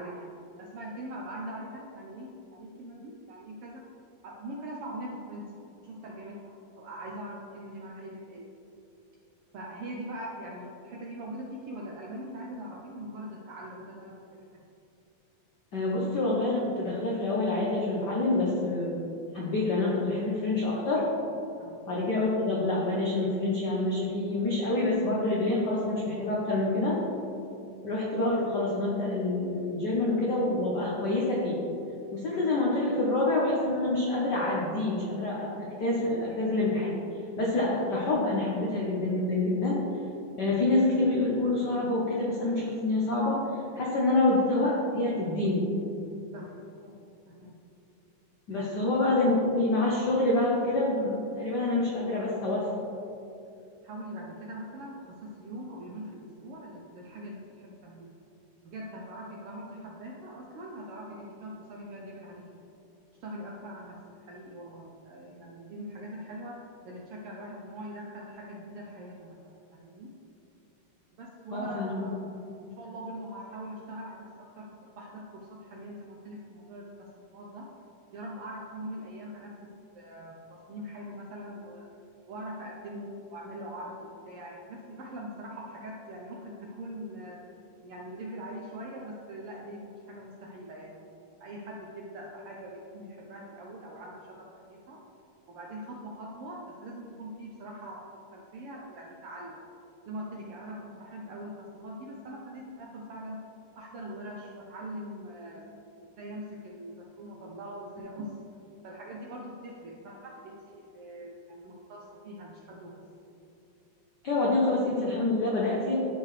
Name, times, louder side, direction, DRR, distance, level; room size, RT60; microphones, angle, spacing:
voice 1, 0.0-3.8 4.2-5.5 5.8-8.5 9.5-14.5 21.6-21.8 46.3-47.0 47.3-47.5 48.5-48.7 53.8-58.1 58.6-62.6 63.2-70.1 71.1-72.4 72.8-77.7 78.1-79.7 79.9-81.9 82.3-87.4 87.8-91.1 91.4-95.0 95.5-99.6 100.1-103.4 103.7-105.7 106.0-108.4 108.8-113.0 114.5-114.6, right 1 dB, 75° right, -2 dB, 1.3 m, -42 dB
voice 2, 15.7-19.1 19.3-21.1 21.9-27.0 27.8-31.6 32.1-36.9 37.4-39.8 40.4-43.4 43.8-45.6 48.5-52.7 71.5-72.0 114.2-116.0, left 2 dB, 75° left, -4 dB, 0.9 m, -27 dB
13.0 x 4.8 x 3.2 m, 2.7 s
omnidirectional pair, 3.4 m